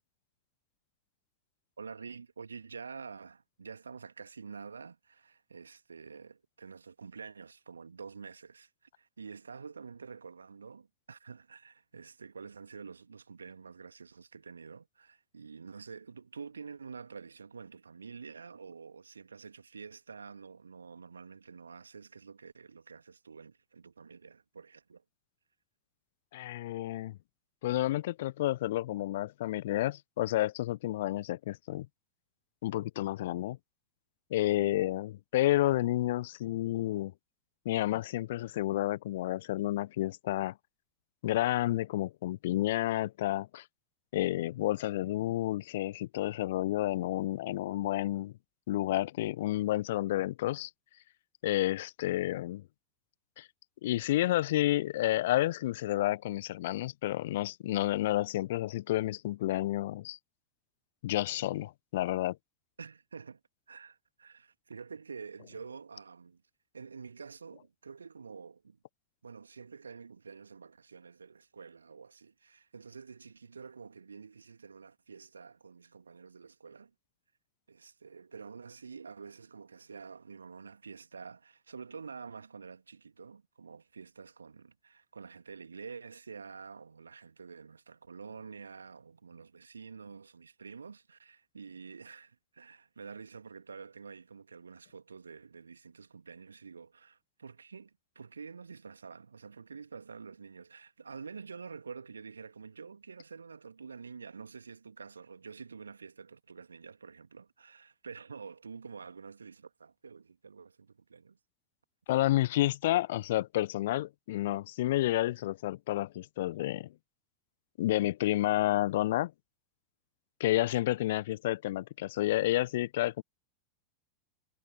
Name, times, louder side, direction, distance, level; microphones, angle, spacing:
voice 1, 1.8-8.7 9.0-25.0 62.8-63.4 63.7-66.4 66.7-68.8 69.2-76.9 77.7-111.4, right 5 dB, 75° right, 2.3 m, -48 dB
voice 2, 26.3-27.2 27.6-31.9 32.6-33.6 34.3-37.1 37.6-40.5 41.2-43.6 44.1-48.3 48.7-50.7 51.4-52.6 53.4-53.5 53.8-60.2 61.0-62.4 112.1-116.9 117.8-119.3 120.4-123.2, left 15 dB, 55° left, 1.2 m, -30 dB
figure-of-eight pair, 90°, 0 cm